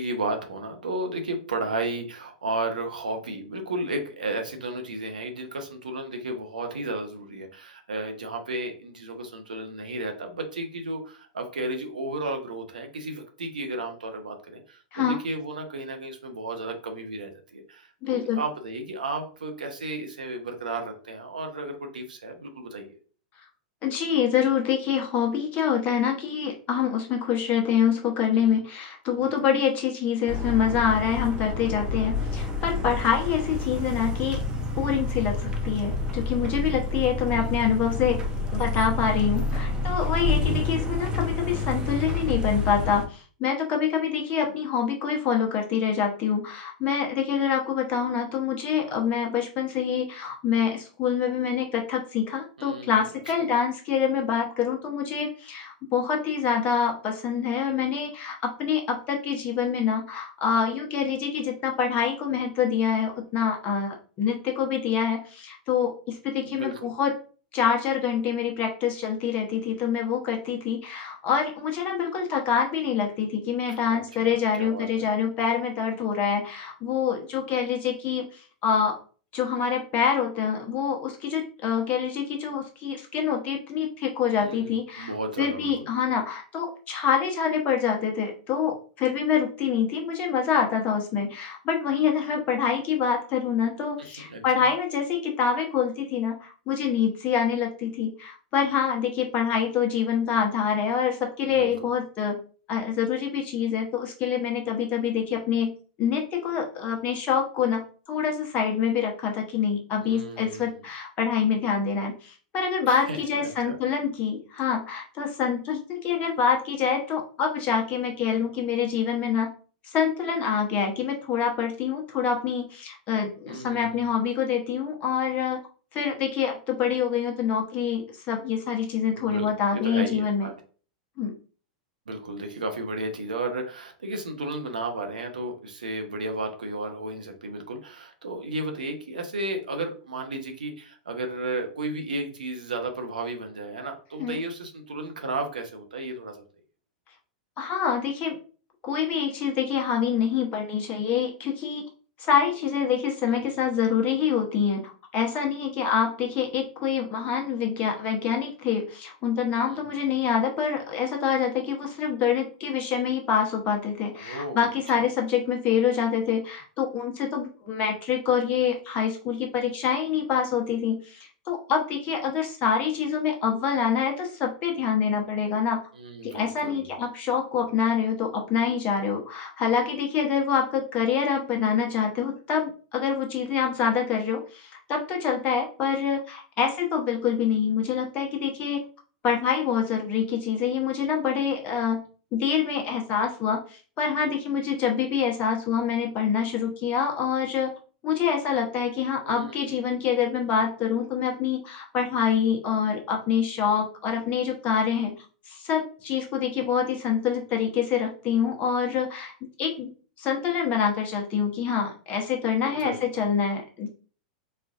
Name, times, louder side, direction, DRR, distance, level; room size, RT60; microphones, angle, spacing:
voice 1, 0.0-23.0 28.3-28.5 29.2-29.3 37.3-37.4 37.8-38.0 52.6-52.9 53.4-53.5 66.4-66.9 73.7-75.0 84.4-85.9 94.2-94.7 101.4-101.9 110.0-110.8 112.9-113.8 123.5-124.0 129.1-130.6 132.1-146.4 153.3-153.4 159.7-159.8 164.1-164.7 165.0-165.1 176.0-177.0 199.2-199.8 212.7-213.3, right 2 dB, 80° right, 4 dB, 0.7 m, -33 dB
voice 2, 18.0-18.4 23.8-34.4 34.8-38.2 38.5-67.1 67.5-79.0 79.3-102.4 102.7-119.5 119.9-125.6 125.9-130.5 131.2-131.3 144.2-144.4 147.6-148.4 148.8-151.9 152.2-175.8 176.2-188.8 189.2-192.0 192.3-197.7 198.0-205.1 205.5-209.3 209.6-209.9 210.2-213.9, left 7 dB, 35° left, 1 dB, 0.9 m, -26 dB
sound 1, 30.3-43.0, left 3 dB, 20° right, 0.7 m, -28 dB
4.2 x 2.5 x 2.4 m, 0.39 s
hypercardioid pair, 95°, 4 cm